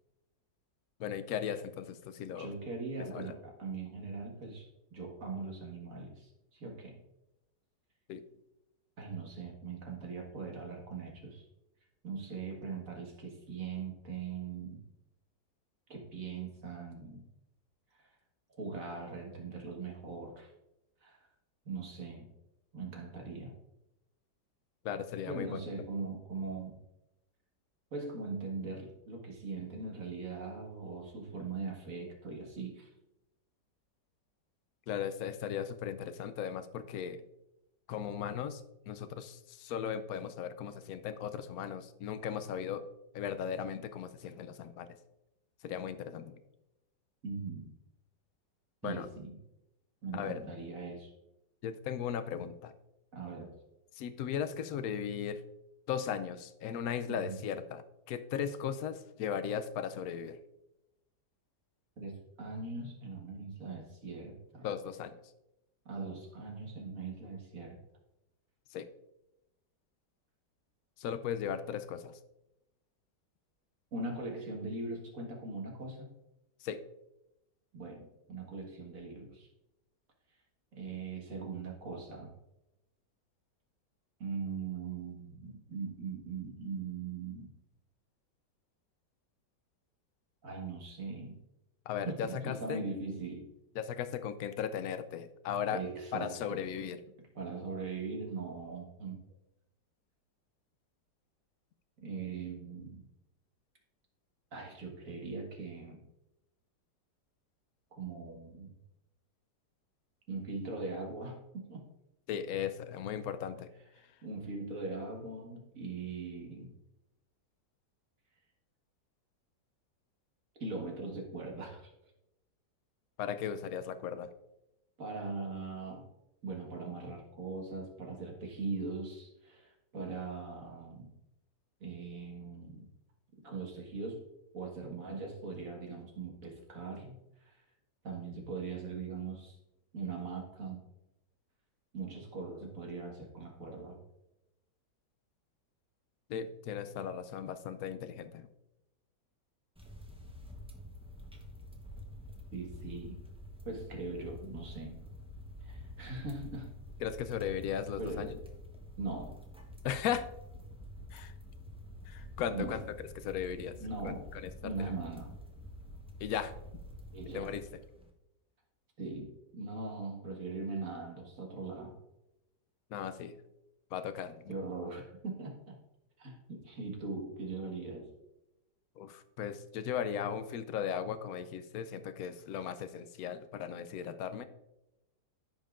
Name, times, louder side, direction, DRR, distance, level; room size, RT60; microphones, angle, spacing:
voice 1, 1.0-2.5 3.1-3.3 8.1-8.2 24.8-25.6 34.9-37.2 37.9-42.8 43.1-44.9 45.6-46.4 48.8-49.1 50.1-50.5 51.6-52.7 53.9-55.4 55.9-60.4 64.6-65.2 68.7-68.9 71.0-72.2 76.6-76.8 91.9-92.8 93.8-95.8 96.1-97.0 112.3-113.7 123.2-124.3 146.3-148.5 157.0-158.3 159.8-160.3 161.1-161.3 162.1-162.8 163.2-163.8 164.0-164.5 164.8-165.0 166.2-166.5 167.3-167.6 172.9-173.4 173.9-174.5 179.0-184.5, left 8 dB, 70° left, 10 dB, 0.9 m, -37 dB
voice 2, 2.4-7.0 9.0-11.4 12.0-14.8 15.9-17.2 18.0-18.1 18.6-20.5 21.0-21.3 21.7-22.3 22.7-23.5 25.3-26.8 27.9-32.9 47.2-47.7 48.8-49.3 50.0-51.1 53.1-53.5 57.1-57.4 62.0-64.7 65.9-67.8 73.9-76.2 77.7-79.5 80.7-82.3 84.2-87.5 90.4-91.4 92.1-93.5 95.7-96.6 97.4-99.2 102.0-103.1 104.5-106.0 107.9-108.7 110.3-111.9 114.0-116.7 120.6-121.9 125.0-126.1 126.4-131.1 131.8-132.9 133.4-134.2 134.5-137.1 137.4-137.6 138.0-139.6 139.9-140.8 141.9-144.0 152.5-153.2 153.7-155.0 155.6-156.7 158.0-158.4 159.0-159.4 162.5-162.8 163.7-164.3 164.6-165.3 167.1-167.5 169.0-171.9 174.5-175.8 176.2-178.1, right 4 dB, 50° right, 0 dB, 1.9 m, -40 dB
sound 1, 149.8-168.1, left 1 dB, 5° right, 0.5 m, -48 dB
14.0 x 5.5 x 2.5 m, 0.90 s
omnidirectional pair, 1.9 m